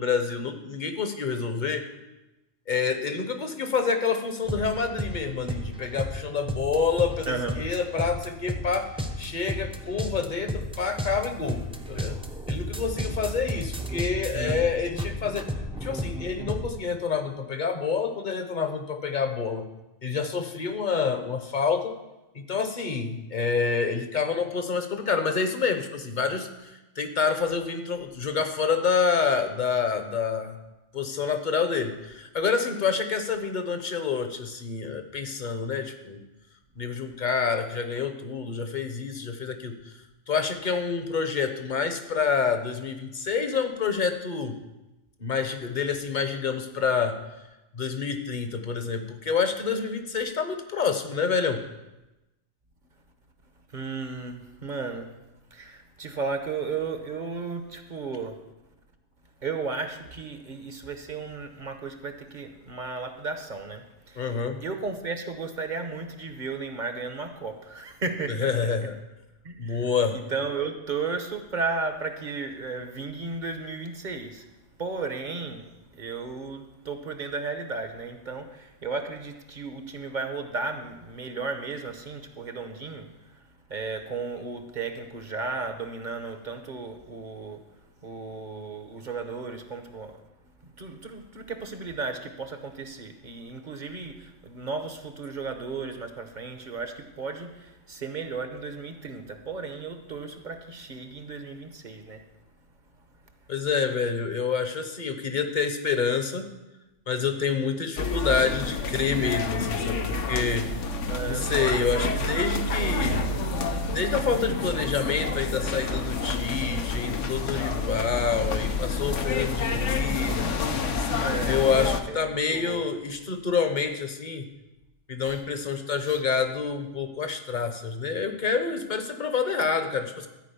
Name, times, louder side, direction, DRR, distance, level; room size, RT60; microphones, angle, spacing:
voice 1, 0.0-1.8 2.7-12.2 12.5-15.5 15.8-19.6 20.0-22.0 22.3-26.7 27.0-30.6 30.9-36.2 36.8-39.9 40.3-44.6 45.2-47.2 47.7-51.6 64.2-64.6 68.3-69.0 69.6-70.2 103.5-106.5 107.1-110.6 111.3-113.2 113.9-120.8 121.5-124.5 125.1-130.3, left 5 dB, 45° left, 8 dB, 1.0 m, -27 dB
sound 1, 4.5-16.7, equal, 5° right, 0.6 m, -33 dB
voice 2, 7.3-7.6 14.3-14.6 53.7-55.1 55.5-58.4 59.4-64.3 64.6-68.5 69.4-74.4 74.8-75.7 75.9-83.1 83.7-87.6 88.0-90.2 90.8-102.2 111.1-111.5 121.2-122.8 125.2-125.4 126.1-126.2, right 4 dB, 45° right, 6 dB, 1.1 m, -34 dB
sound 2, 108.0-122.0, left 3 dB, 85° left, 1.2 m, -28 dB
13.5 x 5.0 x 8.3 m, 1.0 s
omnidirectional pair, 1.2 m